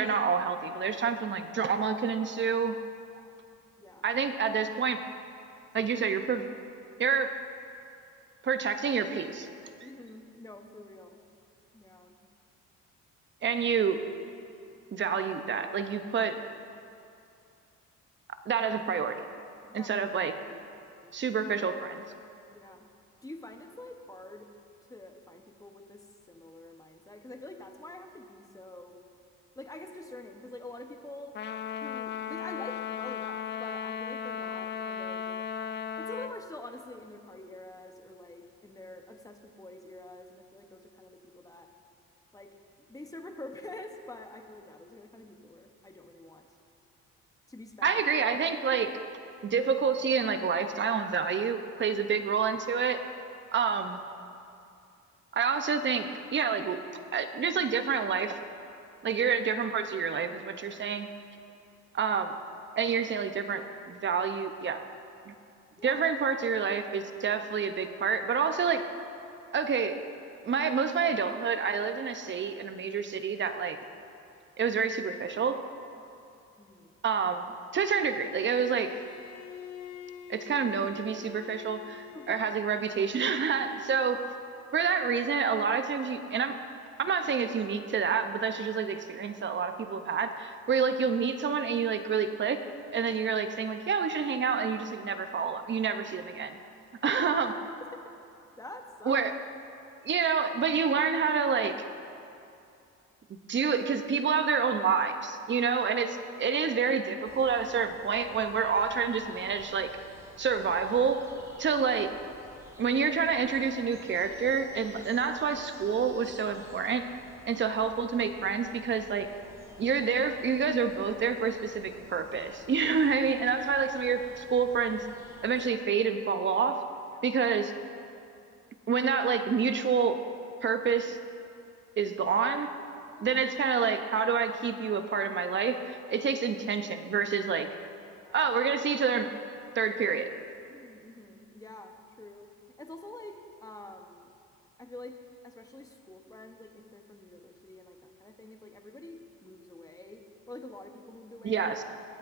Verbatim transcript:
they're not all healthy, but there's times when like drama can ensue. Yeah. I think at this point, like you said, you're pro- you're protecting your peace. Mm-hmm. No, for real. Yeah. And you value that, like you put that as a priority instead of like superficial friends. Yeah. Do you find it's like hard to find people with this similar mindset? Because I feel like that's why I have to be so, like I guess discerning. Because like a lot of people, who, like I like them well enough, but I feel like they're not. And some of them are still honestly in their party eras or like in their obsessed with boys eras, and I feel like those are kind of the people that like they serve a purpose, but I feel like yeah, those are the kind of people where I don't really want to be special. I agree. I think like difficulty and like lifestyle and value plays a big role into it. Um, I also think, yeah, like just like different life, like you're at different parts of your life is what you're saying. Um, and you're saying like different value, yeah. Different parts of your life is definitely a big part, but also like, okay, my most of my adulthood, I lived in a city, in a major city that like, it was very superficial. Um, to a certain degree, like it was like, it's kind of known to be superficial or has like a reputation of that. So for that reason, a lot of times you, and I'm, I'm not saying it's unique to that, but that's just like the experience that a lot of people have had, where you like, you'll meet someone and you like really click, and then you're like saying like, yeah, we should hang out, and you just like never follow up. You never see them again. um, that's where, you know, but you learn how to like do it because people have their own lives, you know, and it's, it is very difficult at a certain point when we're all trying to just manage like survival to like, when you're trying to introduce a new character, and, and that's why school was so important and so helpful to make friends, because like you're there, you guys are both there for a specific purpose, you know what I mean? And that's why like some of your school friends eventually fade and fall off, because when that like mutual purpose is gone, then it's kind of like, how do I keep you a part of my life? It takes intention versus like, oh, we're gonna see each other in third period. Mm-hmm. Yeah, true. It's also like, um, I feel like, especially school friends, like if they're from university and like that kind of thing, it's like everybody moves away, or like a lot of people moved away. Yes.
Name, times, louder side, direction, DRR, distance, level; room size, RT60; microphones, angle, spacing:
voice 1, 0.0-2.8 4.0-5.0 5.7-6.4 7.0-7.4 8.4-9.5 13.4-14.0 14.9-16.4 18.5-19.2 19.7-20.3 21.1-22.0 47.8-48.9 49.4-53.0 53.5-54.0 55.3-56.1 56.3-56.8 57.1-58.4 59.0-61.1 61.9-62.4 62.8-64.8 65.3-65.4 65.8-68.8 69.5-70.0 70.4-73.8 74.6-75.6 77.0-79.0 80.3-84.2 84.7-86.6 87.0-92.6 92.9-96.6 97.0-97.7 99.1-99.3 100.0-101.7 103.5-109.9 110.4-111.2 111.6-112.1 112.8-117.0 117.5-119.3 119.8-125.1 125.4-126.8 127.2-127.7 128.9-130.2 130.6-131.2 132.0-132.7 133.2-137.7 138.3-139.3 139.8-140.3 151.4-151.8, right 6 dB, 40° right, 8 dB, 0.8 m, -28 dB
voice 2, 9.8-11.2 11.7-12.2 19.7-20.0 20.9-21.1 22.5-22.9 23.2-24.5 24.9-29.0 29.6-31.3 31.8-35.3 36.0-41.7 42.3-42.5 42.8-46.5 47.5-48.0 65.8-66.0 76.0-76.1 76.6-76.9 82.1-82.4 97.0-97.1 98.6-99.3 119.7-119.8 127.1-127.3 133.1-133.5 138.2-138.5 140.7-142.5 142.8-144.3 144.8-145.1 145.4-151.6, left 2 dB, 10° left, 4 dB, 1.0 m, -47 dB
Trumpet, 31.3-36.4, left 8 dB, 35° left, 0.4 m, -36 dB
Bowed string instrument, 78.2-83.0, left 9 dB, 65° left, 0.8 m, -46 dB
sound 1, 107.2-125.7, equal, 10° right, 1.5 m, -53 dB
22.5 x 8.6 x 2.6 m, 2.6 s
cardioid pair, 90°, 30 cm